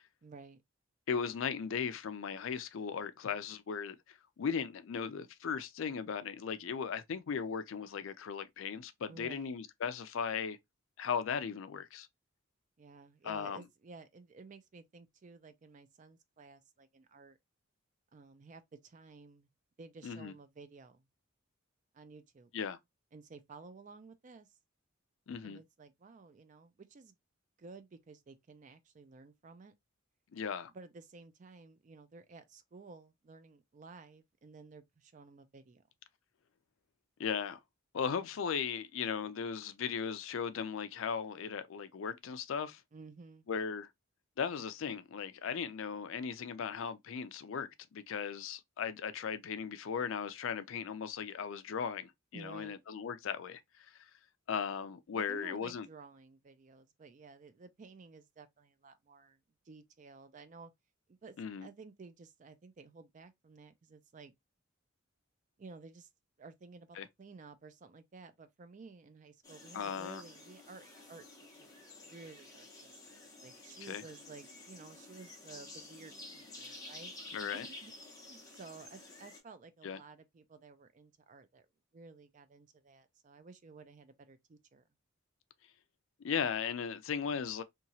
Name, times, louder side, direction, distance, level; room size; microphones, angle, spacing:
voice 1, 0.2-0.6 9.1-9.5 12.8-17.4 18.1-19.5 19.8-21.0 21.9-22.5 23.1-24.6 25.4-27.2 27.6-29.7 30.7-35.9 42.9-43.5 52.3-52.8 55.1-59.4 59.6-60.7 61.1-61.4 61.6-64.3 65.6-66.1 66.4-77.1 77.4-81.7 81.9-84.8, right 4 dB, 35° right, 0.4 m, -54 dB
voice 2, 1.1-10.6 11.0-12.1 13.2-13.6 20.0-20.3 22.5-22.8 25.3-25.6 30.3-30.7 37.2-37.6 37.9-42.8 43.5-43.9 44.4-54.0 54.5-55.9 61.4-61.7 67.0-67.1 69.7-70.2 73.9-74.0 77.3-77.7 79.8-80.0 86.2-87.6, left 6 dB, 65° left, 0.4 m, -37 dB
sound 1, 69.4-79.4, left 2 dB, 15° left, 0.8 m, -51 dB
2.9 x 2.3 x 2.6 m
head